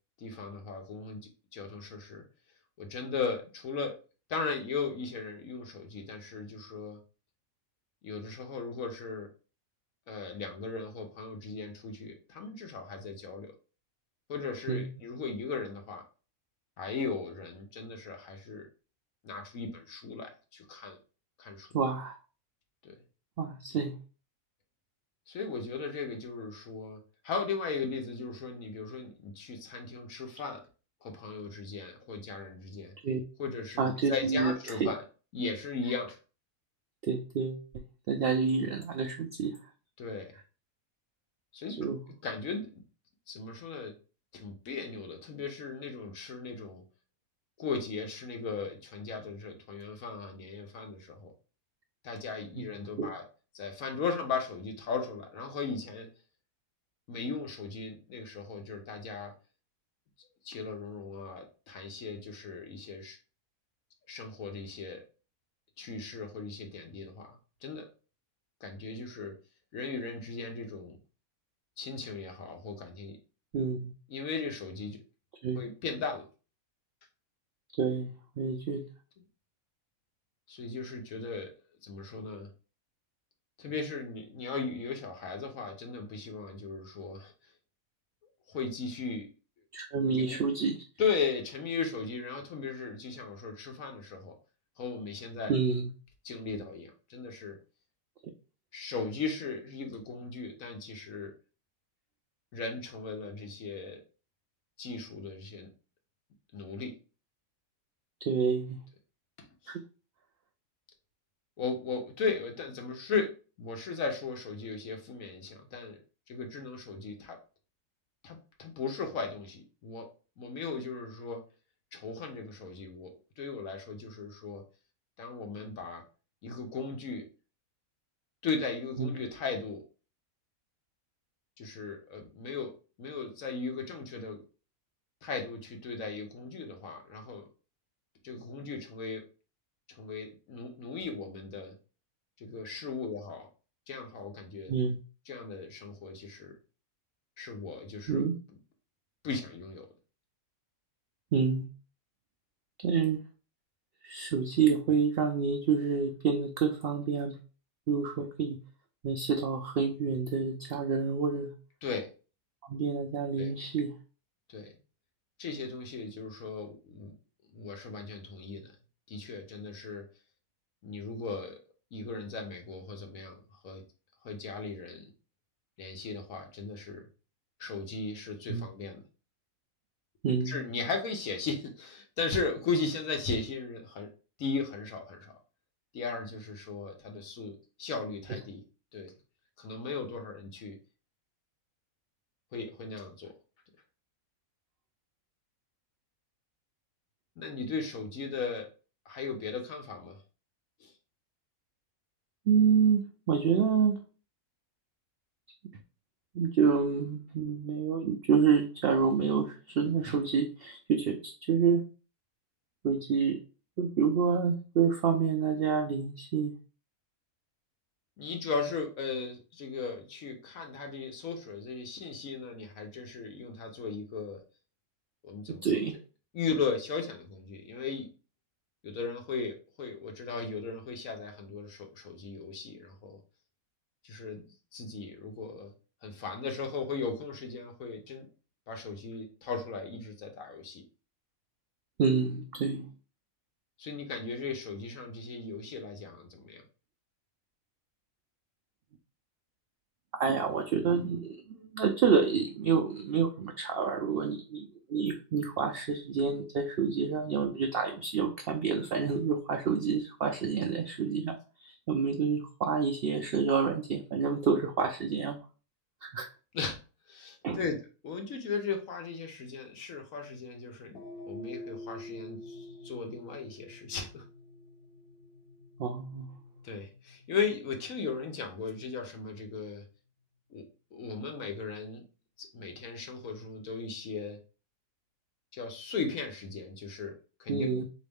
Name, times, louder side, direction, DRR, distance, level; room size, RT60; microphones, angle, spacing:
voice 1, 0.2-1.2 1.5-2.2 2.8-3.9 4.3-7.0 8.0-9.3 10.1-13.5 14.3-16.0 16.8-18.7 19.2-21.0 21.4-21.7 22.8-22.9 25.3-30.6 31.0-32.9 33.4-35.0 35.3-36.2 40.0-40.3 41.5-41.8 42.2-42.8 43.3-44.0 44.3-46.8 47.6-51.3 52.0-53.2 53.5-56.1 57.1-59.3 60.4-63.2 64.1-65.0 65.8-67.3 67.6-67.9 68.6-69.3 69.7-71.0 71.8-73.1 74.1-75.0 75.6-76.3 80.5-81.5 81.8-82.5 83.6-87.3 88.5-89.3 90.1-90.4 91.0-94.3 94.8-95.5 96.2-97.6 98.7-101.3 102.5-104.0 104.8-105.7 106.5-106.9 109.4-109.7 111.6-113.3 113.6-116.0 116.3-117.4 118.2-120.1 120.4-121.4 121.9-124.6 125.2-126.0 126.4-127.2 128.4-129.8 131.6-134.4 135.2-137.5 138.2-139.3 139.9-141.7 142.4-143.5 143.9-144.7 145.3-146.6 147.4-148.2 149.2-149.9 161.8-162.1 163.4-163.5 164.5-164.7 165.4-167.1 167.5-168.7 169.1-170.1 170.8-171.6 171.9-173.8 174.2-175.1 175.8-177.0 177.6-179.0 180.4-184.1 184.4-185.4 185.9-188.6 188.9-189.1 189.6-190.8 192.5-193.3 197.4-198.7 199.1-200.2 200.8-200.9 218.2-224.4 225.2-225.8 226.3-228.1 228.8-233.2 234.0-234.4 234.7-235.7 236.0-238.3 238.7-240.8 243.8-246.7 266.5-266.8 267.1-267.8 268.0-271.0 271.3-274.2 276.6-279.8 280.5-280.6 280.9-282.0 282.4-284.4 285.5-287.8, left 4 dB, 70° left, 4 dB, 1.2 m, -37 dB
voice 2, 21.7-22.1 23.4-23.9 33.0-33.2 33.8-34.5 34.8-34.9 37.0-39.6 41.8-42.0 52.6-52.7 53.0-53.1 73.5-73.9 75.4-75.6 77.8-78.9 89.7-90.8 95.5-95.9 108.2-108.8 109.7-109.8 129.0-129.1 144.7-145.0 148.1-148.4 151.3-151.7 152.8-153.2 154.0-157.4 157.9-158.6 159.0-161.5 162.7-163.9 178.5-178.7 180.2-180.6 188.3-188.4 202.5-204.0 206.3-211.8 212.8-213.4 213.8-216.5 225.5-225.9 242.0-242.9 250.1-265.4 266.0-266.3 267.4-267.6 275.8-276.3 287.5-287.8, right 6 dB, 75° right, 4 dB, 0.5 m, -28 dB
sound 1, 270.9-279.4, left 2 dB, 55° left, 0.7 m, -48 dB
4.0 x 3.0 x 3.4 m, 0.35 s
omnidirectional pair, 1.5 m